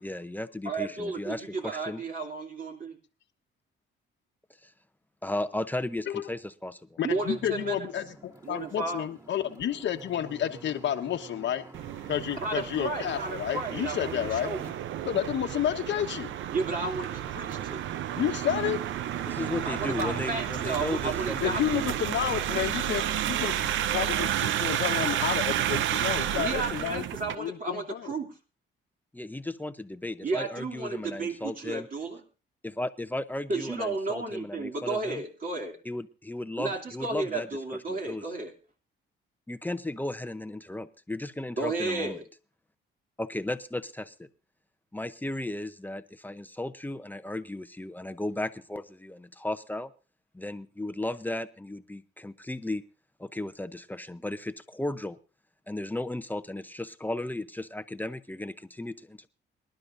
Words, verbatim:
Yeah, you have to be All right, patient. If you ask you a give question, an idea how long you're going to be? I'll, I'll try to be as concise as possible. Man, More than ten minutes. More than Muslim. Hold up. You said you want to be educated by the Muslim, right? Because you, because you're a Catholic, right? right? You said that, right? So let the Muslim educate you. Yeah, but I want to preach to you. You said it. This is what they do. What they, what they if you look at the knowledge, man, you can, you can probably tell them how to educate you. Yeah, because I want the, I want the proof. Yeah, he just wants to debate. If yeah, I argue with him and I insult him, if I if I argue you and I insult him and I make fun of him, go ahead. He would he would love nah, he would love that discussion. Go ahead, go ahead. You can't say go ahead and then interrupt. You're just going to interrupt in a moment. Okay, let's let's test it. My theory is that if I insult you and I argue with you and I go back and forth with you and it's hostile, then you would love that and you would be completely okay with that discussion. But if it's cordial and there's no insult and it's just scholarly, it's just academic, you're going to continue to interrupt.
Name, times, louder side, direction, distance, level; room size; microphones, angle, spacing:
voice 1, 0.0-2.0 4.6-4.7 5.2-6.8 19.3-21.6 29.1-31.9 32.6-35.2 35.8-37.5 37.9-38.3 39.5-42.2 43.2-44.3 44.9-49.9 50.3-52.8 53.2-55.2 55.7-59.3, left 1 dB, 10° left, 0.7 m, -35 dB
voice 2, 0.6-3.0 7.0-7.9 8.4-9.1 12.4-14.7 16.5-17.9 19.6-22.0 26.3-28.3 30.2-32.2 33.5-35.8 36.6-38.5 41.6-42.2, right 3 dB, 45° right, 2.8 m, -33 dB
voice 3, 7.0-11.7 12.1-14.5 15.1-16.3 18.2-18.8 21.4-27.0 27.4-28.1, left 10 dB, 65° left, 1.2 m, -30 dB
sound 1, 7.0-20.5, right 1 dB, 20° right, 2.9 m, -49 dB
sound 2, 11.7-27.4, right 11 dB, 75° right, 0.7 m, -31 dB
24.5 x 11.5 x 2.6 m
cardioid pair, 90°, 20 cm